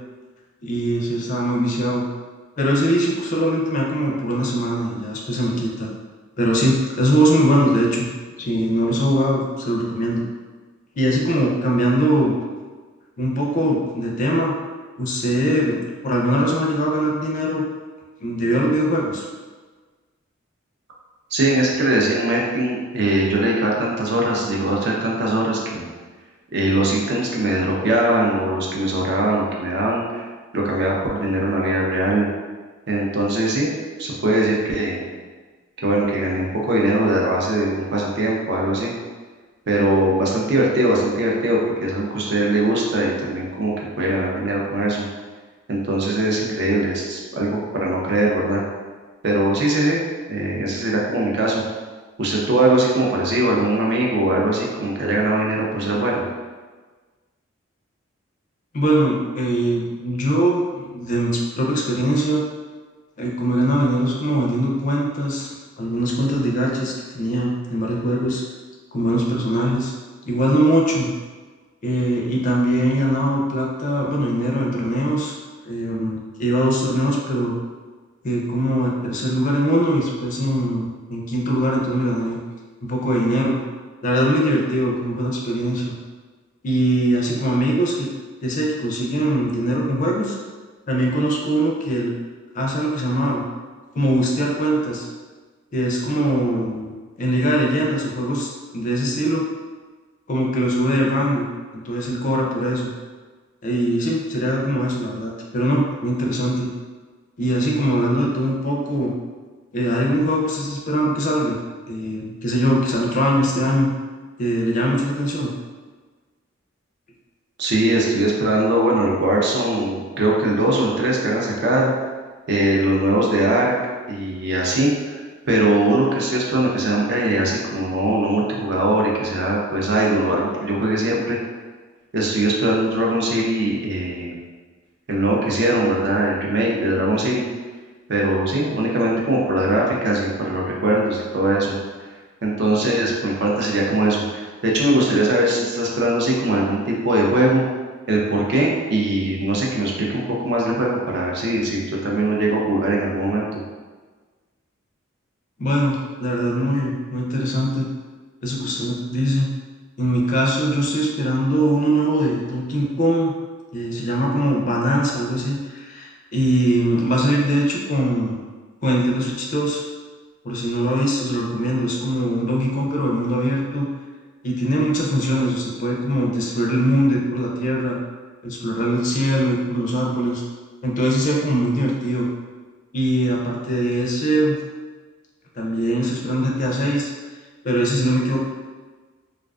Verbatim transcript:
y sí estaba muy viciado. Pero ese vicio solamente me da como por una semana y ya después se me quita. Pero sí, esos juegos son muy buenos, de hecho. Si no los he jugado, se los recomiendo. Y así como cambiando un poco de tema, ¿usted por alguna razón ha llegado a ganar dinero debido a los videojuegos? Sí, es que le decía a Metin, eh, yo le dedicaba tantas horas, llegó a hacer tantas horas que eh, los ítems que me dropeaban o los que me sobraban o que me daban, lo cambiaba por dinero en la vida real. Entonces sí, se puede decir que, que bueno, que gané un poco de dinero de la base de un pasatiempo o algo así, pero bastante divertido, bastante divertido, porque es algo que a usted le gusta y también como que puede ganar dinero con eso. Entonces es increíble, es algo para no creer, ¿verdad? Pero sí, sí, sí, eh, ese sería como mi caso. ¿Usted tuvo algo así como parecido, algún amigo o algo así como que haya ganado dinero por ser bueno? Bueno, eh, yo de mi propia experiencia, eh, como he ganado dinero es como vendiendo cuentas, algunas cuentas de gachas que tenía en varios juegos con buenos personajes. Igual no mucho. Eh, y también he ganado plata, bueno, dinero en torneos. Eh, he ido a dos torneos, pero eh, como en tercer lugar en uno y después en, en quinto lugar, entonces me gané un poco de dinero. La verdad es muy divertido, como buena experiencia. Y así como amigos que, que sé que consiguen dinero con juegos, también conozco uno que hace algo que se llama como bustear cuentas, que es como en Liga de Leyendas o juegos de ese estilo, como que lo sube de rango, entonces él cobra por eso. Y sí, sería como eso, la verdad, pero no, muy interesante. Y así como hablando de todo un poco, eh, ¿hay algún juego que estés esperando que salga? Eh, qué sé yo, quizás otro año, este año, que le llame mucho la atención. Sí, estoy esperando, bueno, el Warzone, creo que el dos o el tres que van a sacar, eh, los nuevos de Ark y así, pero uno que estoy esperando que sea eh, así como no, no multijugador y que sea pues idle o algo que yo juegue siempre, estoy esperando Dragon City, eh, el nuevo que hicieron, ¿verdad? El remake de Dragon City, pero sí, únicamente como por las gráficas y por los recuerdos y todo eso. Entonces, por mi parte sería como eso. De hecho, me gustaría saber si estás esperando así como algún tipo de juego, el por qué, y no sé, que me explique un poco más del juego para ver si, si yo también lo llego a jugar en algún momento. Bueno, la verdad es muy, muy interesante eso que usted dice. En mi caso, yo estoy esperando uno nuevo de Donkey Kong, que se llama como Balanza, algo así. Y va a salir de hecho con, con Nintendo Switch dos. Por si no lo ha visto, se lo recomiendo. Es como un Donkey Kong, pero de mundo abierto. Y tiene muchas funciones. Usted puede como destruir el mundo, ir por la tierra, explorar el cielo, ir por los árboles. Entonces, sí, es como muy divertido. Y aparte de ese, también estoy esperando G T A seis, pero ese sí no me quedo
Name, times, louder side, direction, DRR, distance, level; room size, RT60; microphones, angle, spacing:
voice 1, 0.6-2.0 2.6-5.9 6.4-8.1 8.4-10.3 11.0-12.4 13.2-14.6 15.0-17.6 18.2-19.2 58.7-62.4 63.2-65.5 65.8-68.4 68.9-69.9 70.3-71.1 71.8-75.3 75.6-77.6 78.2-82.4 82.8-83.6 84.0-85.9 86.6-88.1 88.4-90.4 90.9-92.1 92.5-93.4 93.9-95.1 95.7-96.9 97.2-99.4 100.3-101.4 101.8-102.9 103.6-106.7 107.4-109.1 109.7-111.6 111.9-113.9 114.4-115.5 155.6-157.9 158.4-159.5 160.0-163.3 163.7-168.4 168.8-169.8 170.4-173.9 174.4-178.0 178.4-180.4 180.8-182.3 182.9-184.6 185.6-187.1 187.6-188.4, equal, 40° left, -1 dB, 0.4 m, -21 dB
voice 2, 21.3-25.9 26.5-30.2 30.5-32.3 32.9-33.7 34.0-35.0 35.8-38.9 39.7-45.0 45.7-48.6 49.2-50.0 50.3-51.6 52.2-56.2 117.6-121.9 122.5-123.7 124.1-124.9 125.5-131.4 132.1-134.4 135.1-137.4 138.1-141.7 142.4-147.6 148.1-153.4, right 1 dB, 55° right, -2 dB, 0.5 m, -21 dB
2.4 x 2.3 x 2.3 m, 1.4 s
head